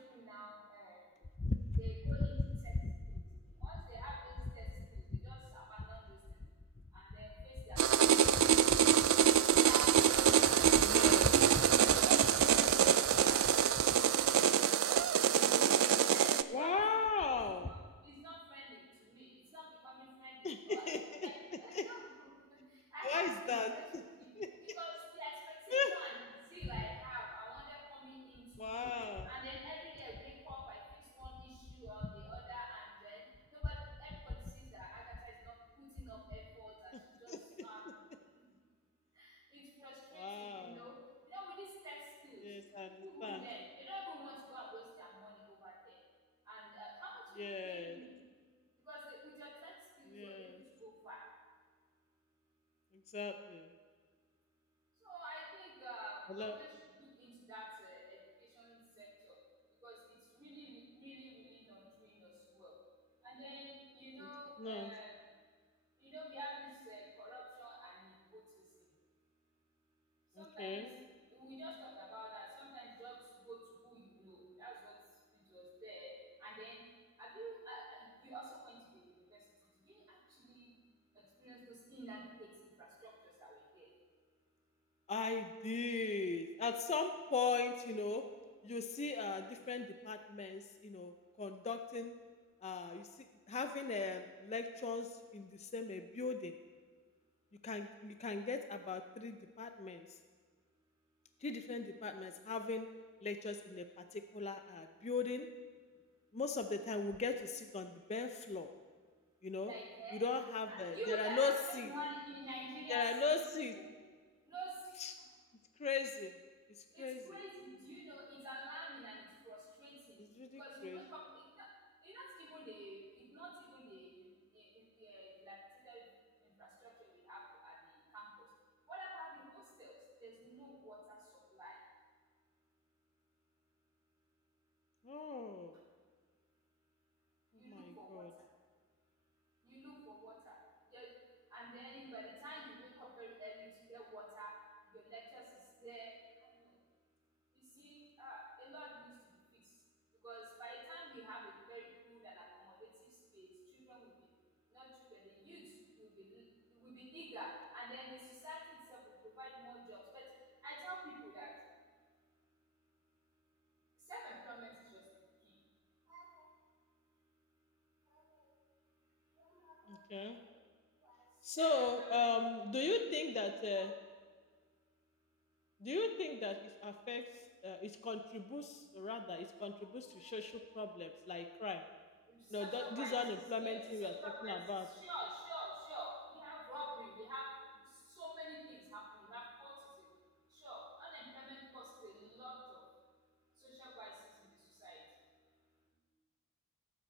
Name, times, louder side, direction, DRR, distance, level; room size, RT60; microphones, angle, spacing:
voice 1, 0.1-1.0 1.8-2.3 2.6-2.7 3.6-4.6 5.2-6.2 6.9-9.2 9.6-10.7 12.0-14.5 14.8-15.7 16.0-17.0 17.4-17.7 18.0-20.9 21.2-21.3 21.6-22.6 22.9-23.8 24.2-24.3 24.6-26.1 26.5-28.4 28.7-28.9 29.2-30.8 31.1-33.2 33.5-36.9 37.2-37.3 37.6-38.0 39.2-40.9 41.3-42.4 43.0-46.0 46.5-48.1 48.9-49.7 50.0-50.5 50.8-51.2 55.0-58.2 58.5-59.4 59.8-60.0 60.4-62.3 62.6-62.7 63.2-65.1 66.0-68.4 70.4-70.9 71.3-73.1 73.5-74.9 75.5-76.1 76.4-76.8 77.2-79.1 79.9-80.7 81.4-82.5 82.8-83.1 83.4-83.9 109.6-110.2 110.7-113.3 113.7-113.8 114.5-114.7 116.9-120.2 120.6-121.7 122.0-124.1 124.5-124.7 125.0-125.6 125.8-126.0 126.6-127.7 128.1-128.3 128.9-129.9 130.2-131.0 131.6-131.7 137.6-138.2 139.6-140.6 140.9-141.1 141.5-144.5 144.9-145.4 145.8-146.1 147.8-149.1 150.2-151.4 151.7-152.9 153.3-153.5 153.9-154.1 154.7-155.6 156.0-156.4 156.7-158.2 158.4-159.0 159.4-160.2 160.6-161.5 164.1-164.7 166.1-166.4 168.4-168.5 169.4-170.0 170.3-170.4 171.0-171.3 171.6-172.2 172.8-172.9 173.7-173.9 180.0-180.8 182.3-183.1 183.6-187.5 188.1-190.1 190.5-192.8 193.6-194.1 194.8-195.0, right 1 dB, 15° right, -12 dB, 3.9 m, -50 dB
voice 2, 1.4-2.2 2.8-2.9 8.3-8.4 10.8-12.0 16.5-17.7 20.4-21.3 21.7-21.9 23.0-23.7 24.4-24.8 25.7-26.0 28.6-29.3 37.3-37.4 40.2-40.9 42.4-43.5 47.4-48.0 50.1-50.6 53.1-53.7 56.3-56.6 64.6-64.9 70.4-70.9 85.1-88.3 88.6-91.1 91.4-92.1 92.6-93.1 93.5-96.5 97.6-100.1 101.4-102.9 103.2-105.5 106.3-108.7 109.4-109.7 110.1-111.9 112.9-113.7 115.0-115.1 115.8-116.3 117.0-117.2 120.3-121.0 135.0-135.7 137.7-138.3 169.9-170.4 171.4-173.9 175.8-181.8 182.5-184.1 184.4-184.9, left 4 dB, 30° left, 7 dB, 0.5 m, -38 dB
sound 1, 7.8-16.4, right 8 dB, 65° right, 0.4 m, -27 dB
17.0 x 8.3 x 4.4 m, 1.5 s
head